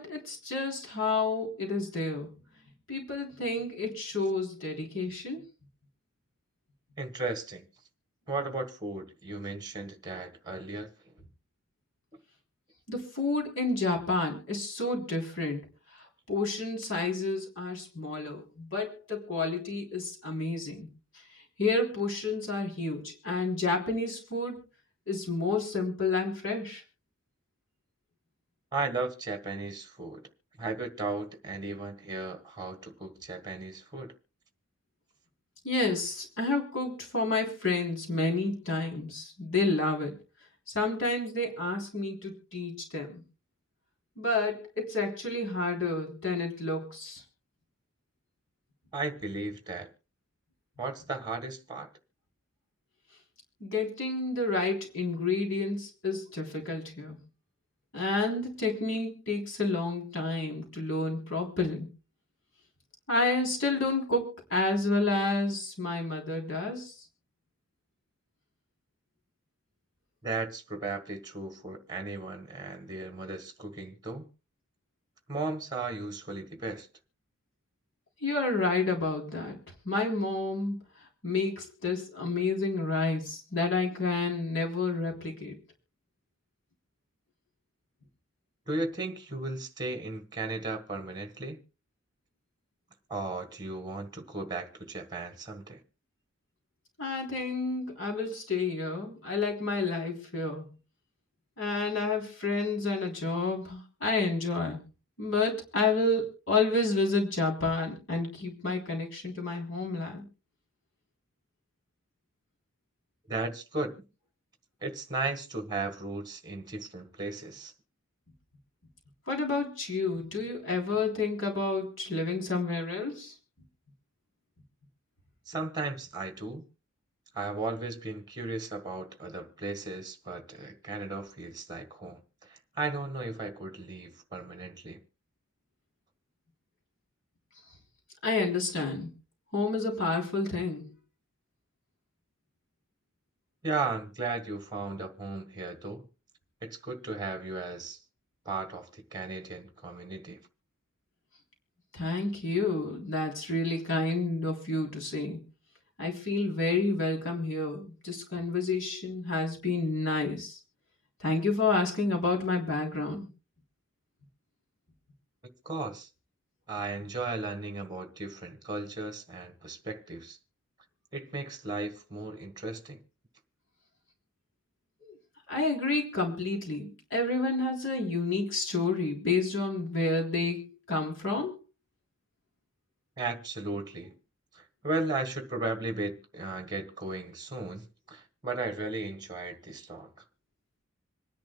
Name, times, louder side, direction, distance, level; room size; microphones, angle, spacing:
voice 1, 0.0-2.3 2.9-5.4 12.9-15.6 15.9-20.9 21.6-24.6 25.1-26.8 35.6-40.2 40.7-43.2 44.2-47.2 53.6-57.2 57.9-61.9 63.1-66.9 78.2-79.6 79.8-80.8 81.2-85.6 97.0-100.6 101.6-104.8 105.2-110.2 119.3-123.3 138.2-139.1 139.5-140.9 151.9-155.4 156.0-160.6 161.2-163.3 175.0-175.1 175.5-181.6, left 3 dB, 65° left, 3.4 m, -30 dB
voice 2, 7.0-7.6 8.3-10.9 28.7-30.2 30.6-34.1 48.9-49.9 50.8-51.9 70.2-74.3 75.3-76.9 88.7-91.6 93.1-95.8 113.3-113.9 114.8-117.7 125.5-126.6 127.3-135.0 143.6-146.0 146.6-148.0 148.4-150.4 165.6-166.1 166.7-170.4 171.1-173.0 183.2-184.1 184.5-190.1, right 3 dB, 20° right, 1.5 m, -36 dB
26.5 x 10.5 x 2.2 m
head